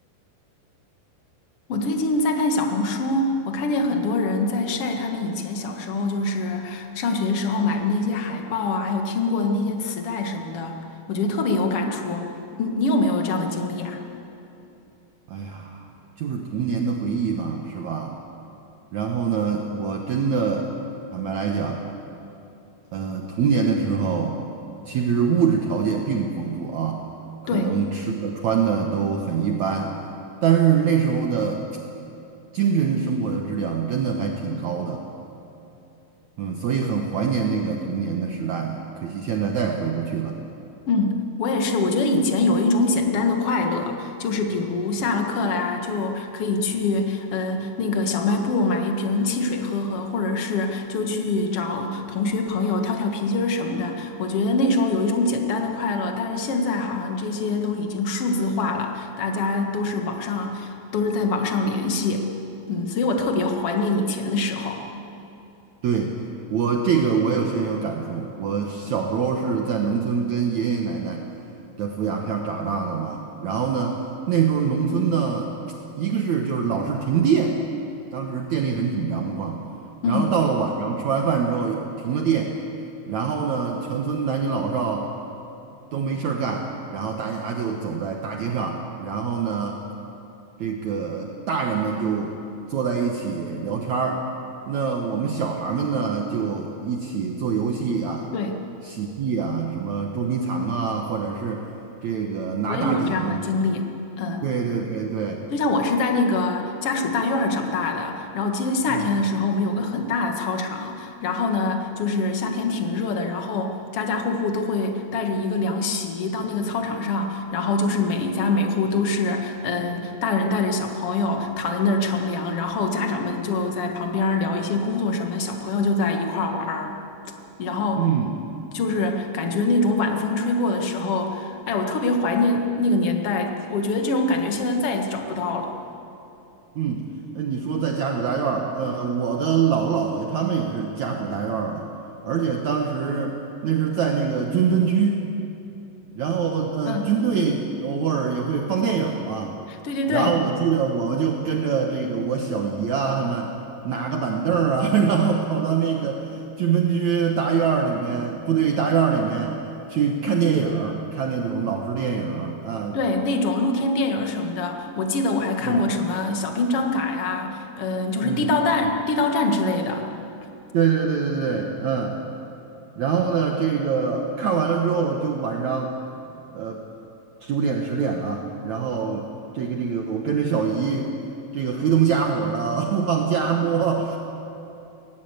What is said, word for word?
我最近在看小红书，我看见很多人在晒他们以前小时候就是上学时候买的那些海报啊，还有听过的那些磁带什么的，我觉得特别有感触。你你有没有这样的经历啊？哎呀，就是童年的回忆嘛，是吧？然后呢，我真的坦白来讲，呃，童年的时候，其实物质条件并不丰富啊，可对，能吃的穿的都很一般，但是那时候的精神生活的质量真的还挺高的，嗯，所以很怀念那个童年的时代，可惜现在再也回不去了。嗯，我也是，我觉得以前有一种简单的快乐，就是比如下了课啦，就可以去呃那个小卖部买一瓶汽水喝喝，或者是就去找同学朋友跳跳皮筋儿什么的。我觉得那时候有一种简单的快乐，但是现在好像这些都已经数字化了，大家都是网上都是在网上联系，嗯，所以我特别怀念以前的时候。对，我这个我也深有感触。我小时候是在农村跟爷爷奶奶的抚养下长大的嘛，然后呢，那时候农村呢，一个是就是老是停电，当时电力很紧张嘛，然后到了晚上吃完饭之后停了电，然后呢，全村男女老少都没事儿干，然后大家就走在大街上，然后呢，这个大人们就坐在一起聊天儿，那我们小孩们呢就一起做游戏呀、对，喜剧呀、什么捉迷藏啊，或者是这个我拿大奖。也有这样的经历，嗯。对对对对，就像我是在那个家属大院儿长大的，然后记得夏天的时候，我们有个很大的操场，然后呢，就是夏天挺热的，然后家家户户都会带着一个凉席到那个操场上，然后就是每一家每户都是，呃，大人带着小朋友躺在那儿乘凉，然后家长们就在旁边儿聊一些工作什么的，小朋友就在一块儿玩儿，然后嗯，就是感觉那种晚风吹过的时候，哎，我特别怀念那个年代，我觉得这种感觉现在再也找不到了。嗯，那你说在家属大院儿，呃，我的姥姥姥爷他们也是家属大院儿的，而且当时那是在那个军分区，然后呃军嗯，队偶尔也会放电影嘛，对对然后我对，记得我们就跟着这个我小姨啊他们拿个板凳儿啊，然后跑到那个军分区大院儿里面，部队大院儿里面去看电影儿，看那种老式电影儿啊，对，那种露天电影什么的，我记得我还看过什对，么《小兵张嘎》呀，呃，就是地道嗯。战、地道战之类的。对对对对对，嗯，然后呢，这个看完了之后，就晚上，呃，九点十点了，然后这个这个，我跟着小姨，这个黑灯瞎火的往家摸，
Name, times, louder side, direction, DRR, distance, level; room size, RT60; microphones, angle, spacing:
voice 1, 1.7-10.8 11.1-12.3 12.6-14.0 27.5-27.7 40.9-62.3 62.7-64.8 80.0-80.3 98.3-98.6 102.7-103.9 104.2-104.5 105.5-126.9 127.6-128.1 128.7-135.7 146.9-147.1 149.7-150.4 162.9-170.1, left 3 dB, 50° left, 3 dB, 1.9 m, -24 dB
voice 2, 15.3-15.9 16.2-18.2 18.9-20.7 21.1-21.8 22.9-24.4 24.9-27.0 27.5-30.0 30.4-31.6 32.5-35.0 36.4-40.4 65.8-66.2 66.5-71.3 71.8-74.0 74.3-75.5 76.0-77.6 78.1-79.6 80.1-82.5 83.1-85.1 85.9-89.8 90.6-92.4 92.7-94.3 94.7-98.3 98.8-101.7 102.0-103.4 104.4-105.4 108.9-109.1 128.0-128.3 136.8-137.1 137.4-141.9 142.3-145.3 146.2-149.6 150.1-153.5 153.8-159.6 159.9-163.0 165.6-165.8 168.2-168.5 170.7-172.2 173.0-176.0 176.5-176.8 177.4-179.3 179.5-181.1 181.5-184.2, right 6 dB, 65° right, 1 dB, 1.9 m, -24 dB
19.5 x 18.0 x 8.1 m, 2.9 s
omnidirectional pair, 4.6 m